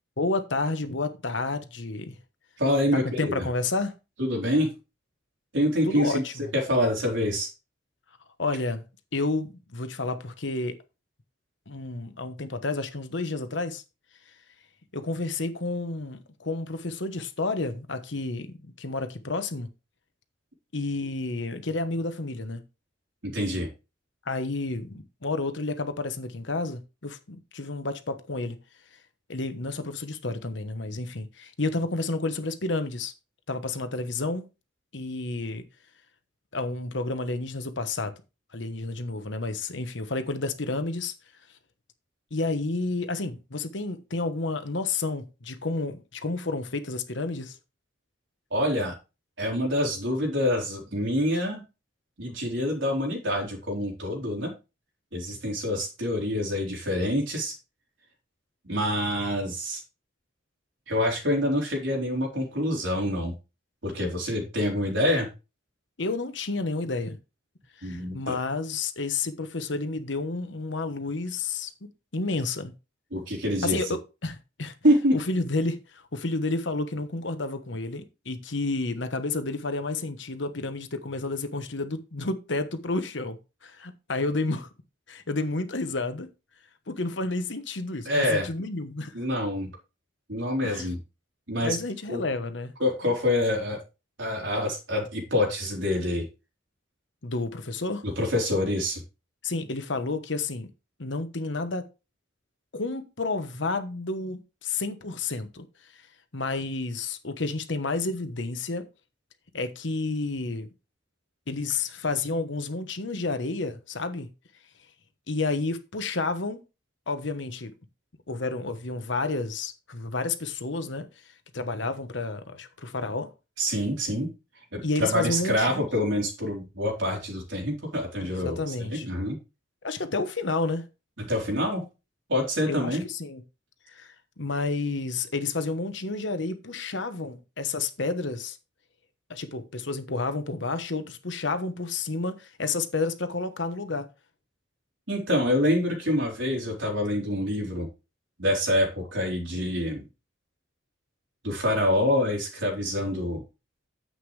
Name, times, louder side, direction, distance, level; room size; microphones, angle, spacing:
voice 1, 0.2-2.2 3.0-3.9 5.8-6.5 8.4-8.8 9.1-10.7 11.7-13.8 14.9-19.7 20.7-22.6 24.3-28.6 29.3-33.1 33.5-34.5 34.9-35.6 36.5-38.1 38.5-41.1 42.3-47.6 66.0-67.2 67.8-71.7 72.1-72.7 73.6-74.7 75.1-84.7 85.1-86.3 86.9-89.1 90.6-90.9 91.6-92.7 97.2-98.0 99.4-100.7 101.0-101.9 102.7-105.6 105.9-106.0 106.3-108.9 109.5-110.7 111.5-114.3 115.3-116.6 117.1-117.7 118.3-121.1 121.5-123.3 124.8-125.8 128.4-129.1 129.8-130.8 132.7-133.4 133.9-138.6 139.3-144.1, left 3 dB, 65° left, 1.2 m, -30 dB
voice 2, 2.6-3.4 4.2-4.7 5.5-6.2 6.5-7.5 23.2-23.7 48.5-48.9 49.4-51.6 52.2-54.5 55.1-57.5 58.6-59.8 60.9-63.3 63.8-65.3 67.8-68.4 73.1-73.8 74.8-75.2 88.1-88.5 89.1-89.7 90.3-91.0 91.5-91.8 92.1-92.2 92.8-93.8 94.2-96.3 98.0-99.0 123.6-124.3 124.7-129.4 131.2-131.8 132.3-133.0 145.1-147.9 148.4-150.0 151.4-153.4, left 1 dB, 75° right, 4.2 m, -26 dB
9.7 x 8.0 x 3.3 m
head